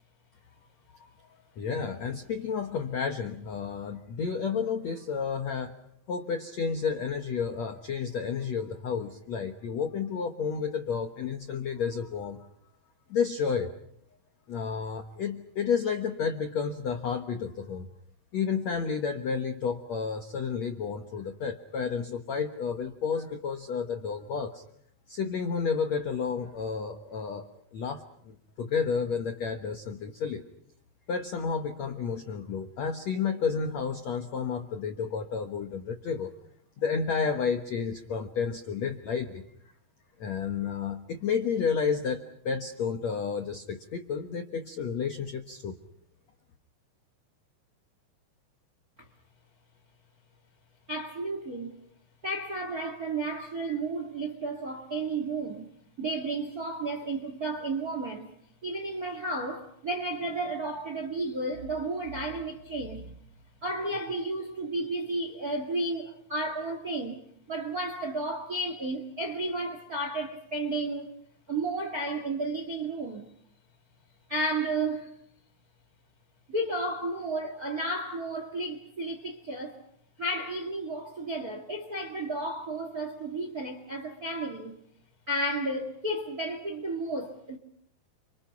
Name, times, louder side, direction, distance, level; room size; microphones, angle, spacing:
voice 1, 1.6-5.7 6.1-12.5 13.1-13.7 14.5-17.9 18.3-24.6 25.1-27.5 27.7-30.4 31.1-36.3 36.8-39.4 40.2-45.8, left 6 dB, 70° left, 1.6 m, -31 dB
voice 2, 50.9-51.8 52.2-55.7 56.0-58.3 58.6-63.2 63.6-67.2 67.5-71.1 71.5-73.3 74.3-75.2 76.5-79.8 80.2-84.8 85.3-87.6, right 2 dB, 45° right, 1.1 m, -32 dB
30.0 x 26.0 x 5.9 m
omnidirectional pair, 5.2 m